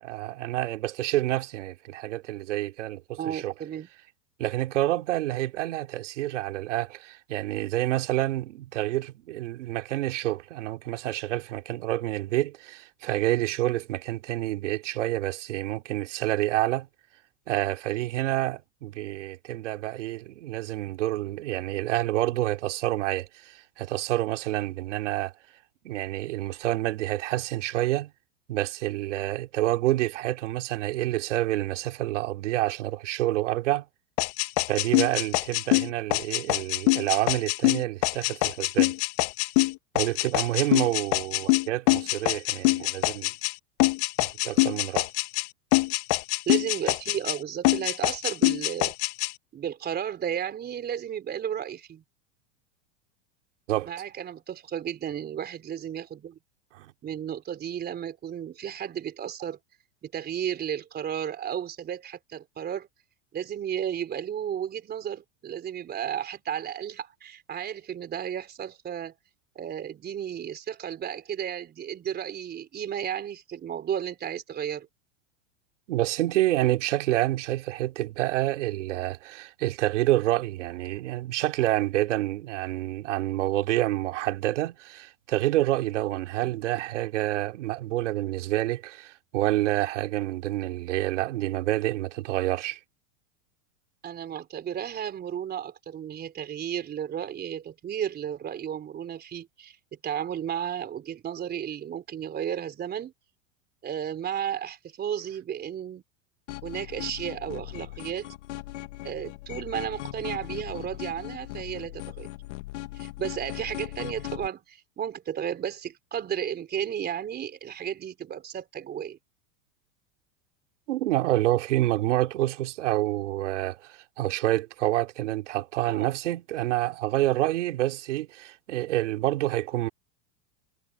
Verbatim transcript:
آآ أنا باستشير نفسي في الحاجات اللي زي كده اللي تخُص آه، الشغل، تمام. لكن القرارات بقى اللي هيبقى لها تأثير على الأهل، يعني زي مثلًا تغيير ال مكان الشغل، أنا ممكن مثلًا شغال في مكان قريب من البيت، فجاي لي شغل في مكان تاني بعيد شوية بس ممكن الsalary أعلى، آآ فدي هنا بتبدأ بقى إيه، لازم دور ال يعني الأهل برضه هيتأثّروا معايا، هيتأثّروا مثلًا بإن أنا يعني المستوى المادي هيتحسّن شوية، بس ال تواجدي في حياتهم مثلًا هيقِل بسبب المسافة اللي هاقضّيها عشان أروح الشغل وأرجع، فدي بقى اللي تبدأ هنا الإيه، ال العوامل التانية اللي تتاخد في الحسبان، واللي بتبقى مهمة وحاجات مصيرية كمان، يعني لازم يبقى في أكتر من رأي. لازم يبقى في آه بالضبط، اللي هيتأثّر بال بالقرار ده يعني لازم يبقى له رأي فيه. بالضبط. معاك، أنا متّفقة جدًا إن الواحد لازم ياخد باله من النقطة دي لمّا يكون في حد بيتأثّر بتغيير للقرار أو ثبات حتى القرار، لازم ي يبقى له وجهة نظر، لازم يبقى حتى على الأقل عارف إن ده هيحصل، ف آآ ادّيني ثِقل بقى كده يعني ادّي ادّي الرأي قيمة يعني في الموضوع اللي أنت عايز تغيّره. بس أنتِ يعني بشكل عام شايفة حتّة بقى ال التغيير الرأي يعني يعني بشكل عام بعيدًا عن عن مواضيع محددة، تغيير الرأي دوًّا هل ده حاجة مقبولة بالنسبة لِك والّا حاجة من ضمن اللي هي لأ، دي مبادئ ما تتغيّرش؟ أنا معتبراها مرونة أكتر من إن هي تغيير للرأي، هي تطوير للرأي ومرونة في التعامل مع وجهة نظري اللي ممكن يغيّرها الزمن، آآ مع احتفاظي بإن هناك أشياء أو أخلاقيات آآ طول ما أنا مقتنعة بيها وراضية عنها فهي لا تتغيّر. بس في حاجات تانية طبعًا ممكن تتغيّر، بس قدر إمكاني يعني الحاجات دي تبقى ثابتة جوايا. آه، اللي هو في مجموعة أُسس أو أو شوية قواعد كده أنتِ حاطّاها لنفسِك، أنا هاغيّر رأيي بس آآ ال برضه هيكون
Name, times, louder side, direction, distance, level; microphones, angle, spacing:
voice 1, 0.0-3.5 4.4-16.9 17.5-25.3 25.8-28.1 28.5-33.9 34.7-39.0 39.9-43.3 44.2-45.1 53.7-53.9 56.7-56.9 75.9-92.8 120.9-129.9, right 15 dB, 80° right, 3.5 m, -28 dB
voice 2, 3.2-3.9 42.8-42.9 46.5-48.9 49.5-52.0 53.9-56.4 57.0-59.6 60.0-62.9 63.3-69.1 69.6-74.9 86.4-86.6 94.0-99.8 100.0-103.1 103.8-106.0 106.6-108.3 109.0-112.3 112.9-119.2 125.9-126.1, right 9 dB, 25° right, 3.9 m, -33 dB
sound 1, 34.2-43.5 43.8-45.5 45.7-47.4 47.6-49.3, left 25 dB, 60° left, 2.0 m, -24 dB
sound 2, 106.5-114.5, left 15 dB, 80° left, 1.9 m, -38 dB
supercardioid pair, 130°, 35 cm